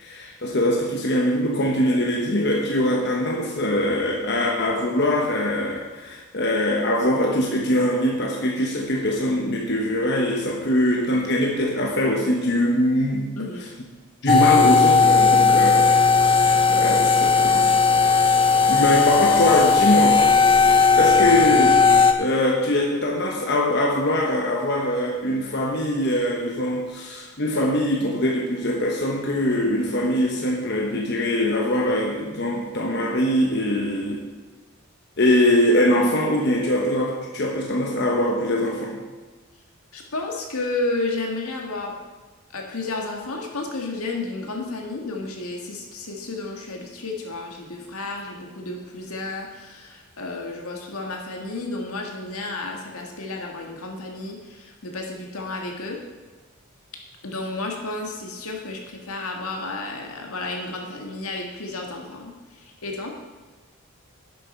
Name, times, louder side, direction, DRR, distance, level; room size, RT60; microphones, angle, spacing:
voice 1, 0.0-13.3 14.2-15.9 16.3-17.7 18.7-20.2 21.0-21.8 22.2-34.3 35.2-39.0, left 1 dB, 50° left, -1 dB, 1.1 m, -22 dB
voice 2, 13.4-13.7 16.7-17.0 17.5-17.6 39.9-41.9 42.5-56.0 57.2-63.1, left 2 dB, 80° left, 1 dB, 1.8 m, -32 dB
sound 1, 14.3-22.1, left 5 dB, 25° left, 0.5 m, -16 dB
11.0 x 7.6 x 4.5 m, 1.3 s
head